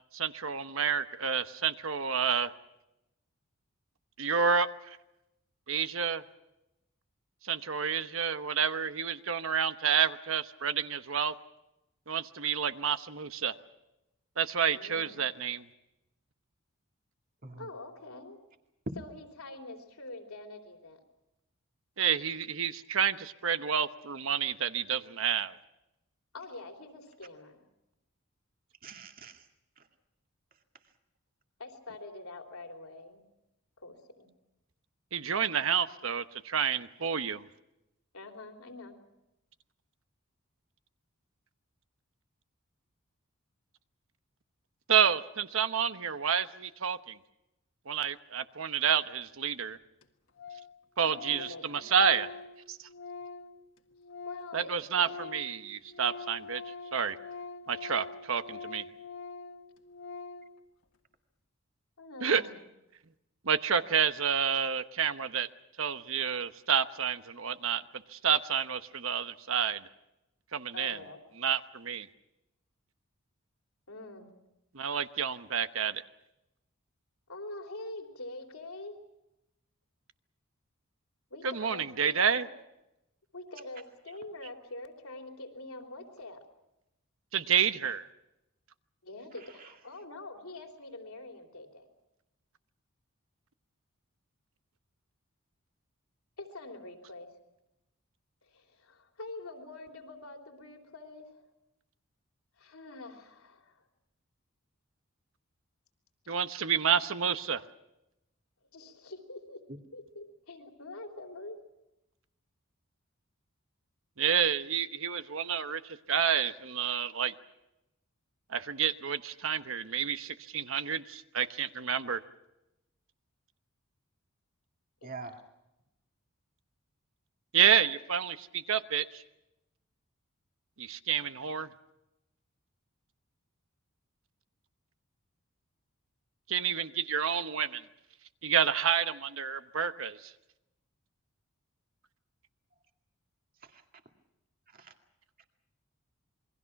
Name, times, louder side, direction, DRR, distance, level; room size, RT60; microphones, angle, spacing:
voice 1, 0.1-2.5 4.2-5.0 5.7-6.2 7.4-11.3 12.1-13.5 14.4-15.7 22.0-25.5 35.1-37.4 44.9-47.2 47.9-49.8 51.0-52.3 52.7-52.8 54.5-56.6 56.9-57.2 57.7-58.8 62.2-62.4 63.4-65.5 65.8-67.8 68.1-69.8 70.5-71.0 71.4-72.1 74.7-76.0 81.4-82.5 87.3-88.1 106.3-107.6 114.2-117.3 118.5-122.2 127.5-129.2 130.8-131.7 136.5-137.8 138.4-140.3, right 7 dB, 70° right, 11 dB, 1.0 m, -29 dB
voice 2, 14.6-15.2 17.6-18.4 19.0-21.0 26.3-27.6 31.6-33.2 33.8-34.3 38.1-38.9 51.0-51.8 54.3-55.1 62.0-62.6 70.7-71.2 73.9-74.3 77.3-79.0 81.3-82.5 83.3-86.4 89.0-91.9 96.4-97.3 98.5-101.4 102.6-103.8 108.7-109.6 109.9-111.6 125.0-125.1, left 2 dB, 90° left, 3 dB, 3.4 m, -45 dB
voice 3, 28.8-29.5 29.8-29.9 89.6-89.7 125.0-125.4 143.6-143.8 144.7-144.9 145.4-145.5, right 4 dB, 40° right, 4 dB, 2.2 m, -46 dB
Organ, 49.4-49.5 49.7-49.8 50.0-50.1 50.4-50.8 51.0-54.6 54.9-60.6, left 4 dB, 70° left, 1.7 m, -44 dB
27.5 x 22.0 x 5.9 m, 0.90 s
head